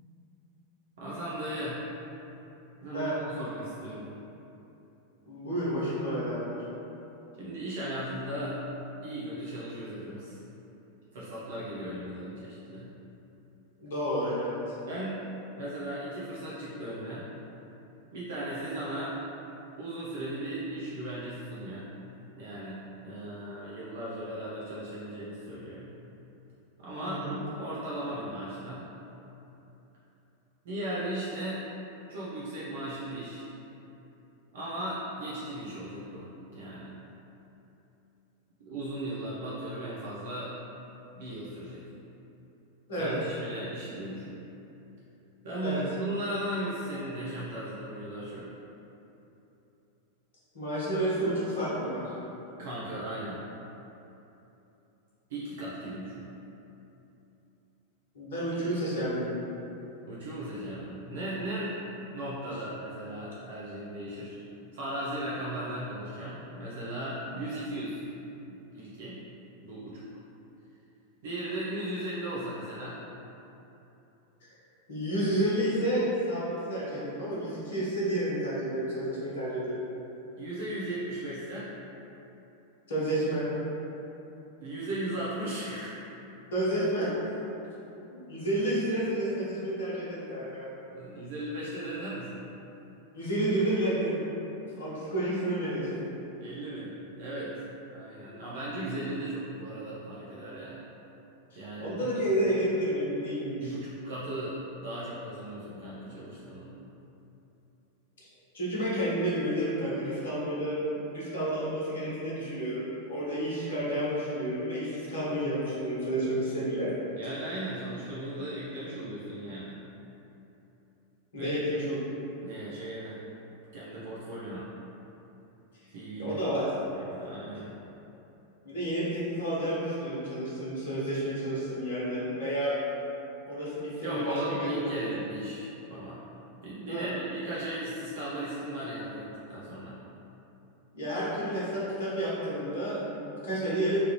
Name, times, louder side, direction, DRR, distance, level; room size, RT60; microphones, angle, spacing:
voice 1, 1.0-1.8 2.8-4.1 7.4-8.6 9.0-10.4 11.1-12.9 14.9-15.2 15.6-17.2 18.1-19.2 19.8-21.9 22.4-25.9 26.8-27.2 27.5-28.8 30.6-31.7 32.1-33.5 34.5-37.0 38.6-40.5 41.1-41.8 42.9-44.4 45.4-48.5 52.6-53.4 55.3-56.3 60.1-61.8 62.1-68.0 68.5-69.3 69.6-70.1 71.2-73.0 80.3-81.7 84.6-85.9 90.9-92.4 96.4-97.6 97.9-100.8 101.6-102.1 103.6-106.7 117.2-119.8 121.4-121.7 122.4-123.2 123.7-124.7 125.9-126.4 126.9-127.8 134.0-136.2 136.6-140.0, right 1 dB, 55° right, -8 dB, 0.5 m, -37 dB
voice 2, 5.3-6.5 13.8-14.8 27.0-27.4 42.9-43.1 45.6-45.8 50.5-52.1 58.1-59.3 74.9-79.9 82.9-83.5 86.5-87.1 88.1-90.7 93.1-94.2 94.8-96.0 101.5-103.7 108.5-116.9 121.3-122.0 126.2-126.7 128.6-132.7 133.5-134.7 136.9-137.1 140.9-144.0, right 1 dB, 65° left, -8 dB, 0.9 m, -30 dB
3.0 x 2.4 x 3.0 m, 3.0 s
figure-of-eight pair, 90°, 0 cm